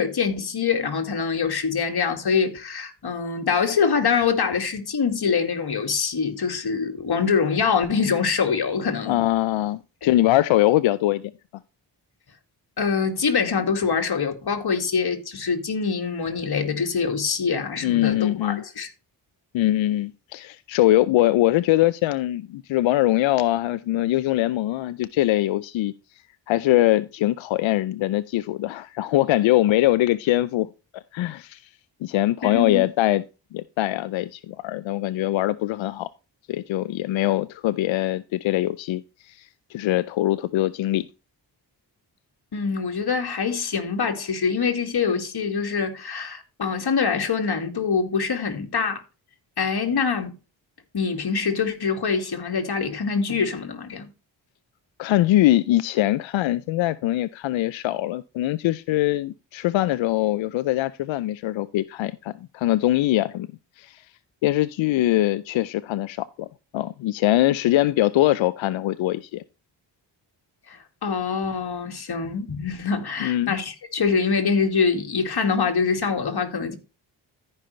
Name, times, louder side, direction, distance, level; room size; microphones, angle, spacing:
voice 1, 0.0-9.2 12.8-18.9 32.4-32.8 42.5-49.0 49.6-50.3 50.9-54.1 70.7-76.8, left 5 dB, 55° left, 2.2 m, -24 dB
voice 2, 9.1-11.2 17.8-18.6 19.5-25.9 26.5-30.7 30.9-31.7 32.0-33.2 33.5-36.1 36.5-41.1 55.0-63.5 63.8-64.0 64.4-66.5 66.7-69.4 73.2-73.6, left 15 dB, 80° left, 0.6 m, -22 dB
14.0 x 5.6 x 3.2 m
supercardioid pair, 45°, 46 cm